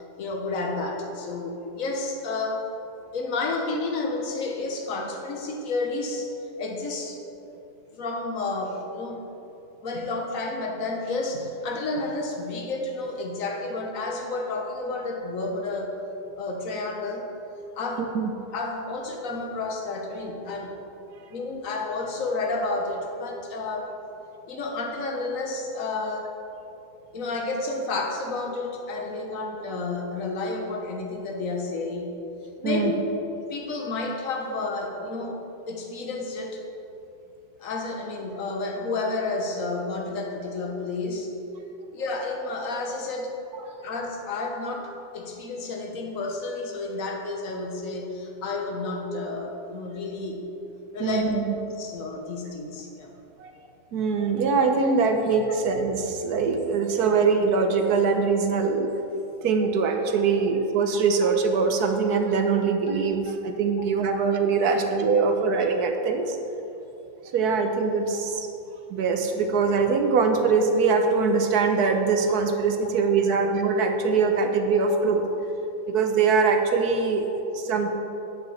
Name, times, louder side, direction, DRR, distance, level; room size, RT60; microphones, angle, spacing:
voice 1, 0.2-2.7 3.1-6.3 6.6-7.2 7.9-9.3 9.8-16.0 16.4-17.3 17.7-18.1 18.5-20.8 21.3-24.0 24.5-26.3 27.1-32.1 32.6-33.0 33.5-36.6 37.6-41.3 41.9-43.3 43.8-50.5 50.9-51.5 51.8-53.2 63.2-63.3 64.1-64.2 64.7-64.8 73.3-73.4 74.9-75.0 77.3-77.4, left 3 dB, 50° left, 1 dB, 1.5 m, -31 dB
voice 2, 18.0-18.3 32.6-32.9 51.0-51.5 53.4-53.5 53.9-58.9 59.4-66.4 67.3-68.5 68.9-75.2 75.9-77.2 77.5-77.9, right 5 dB, 65° right, 5 dB, 1.3 m, -23 dB
9.8 x 6.0 x 7.1 m, 2.8 s
omnidirectional pair, 1.9 m